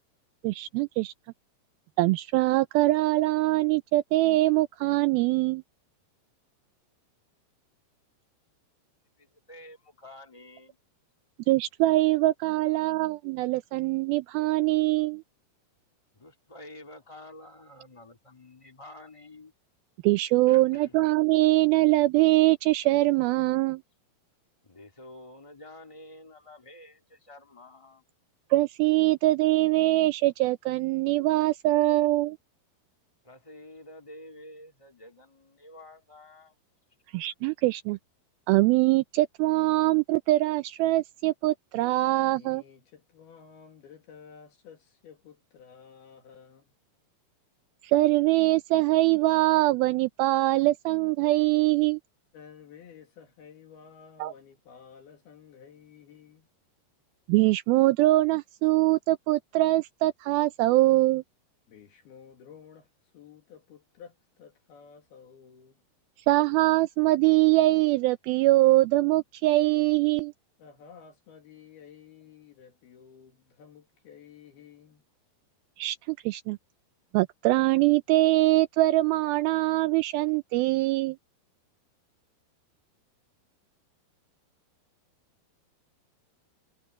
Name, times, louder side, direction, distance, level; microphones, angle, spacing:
voice 1, 0.4-1.1 2.0-5.6 11.5-15.2 20.0-23.8 28.5-32.4 37.1-38.0 38.5-42.6 47.8-52.0 54.2-54.3 57.3-61.2 66.3-70.3 75.8-76.6 77.1-81.2, right 18 dB, 85° right, 2.1 m, -23 dB
voice 2, 9.2-10.8 16.1-19.5 20.5-21.0 24.6-28.0 33.2-36.5, left 1 dB, 35° left, 0.5 m, -49 dB
voice 3, 42.1-46.7 52.3-56.5 61.7-62.9 63.1-65.8 70.6-75.1, left 7 dB, 70° left, 4.1 m, -52 dB
omnidirectional pair, 4.8 m